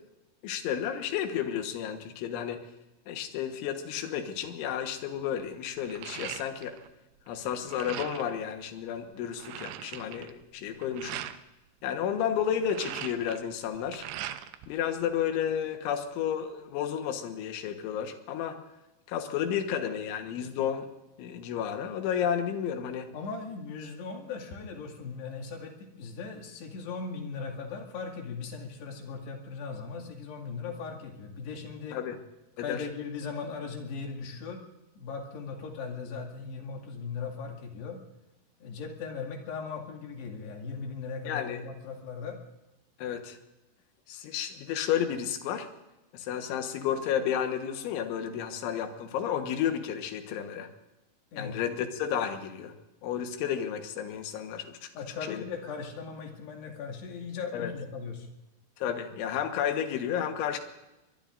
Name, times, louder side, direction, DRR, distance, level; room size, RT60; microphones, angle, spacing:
voice 1, 0.4-2.6 3.1-6.8 7.3-11.2 11.8-14.1 14.7-18.6 19.1-20.9 21.2-23.1 31.9-32.2 32.6-32.8 41.3-41.6 43.0-43.4 44.1-45.7 46.1-50.7 51.4-52.7 53.0-54.8 55.1-55.4 57.5-57.7 58.8-60.6, left 9 dB, 85° left, 6 dB, 3.8 m, -32 dB
sound 1, 4.4-4.7 5.1-6.9 7.2-8.4 8.9-9.0 9.2-11.4 12.4-14.7 15.0-15.9, right 12 dB, 75° right, 2.5 m, -41 dB
voice 2, 23.1-32.0 32.6-34.6 35.0-38.0 38.6-42.4 51.3-51.6 54.9-58.3, left 5 dB, 65° left, 2 dB, 4.2 m, -38 dB
23.5 x 22.5 x 2.6 m, 0.98 s
omnidirectional pair, 5.3 m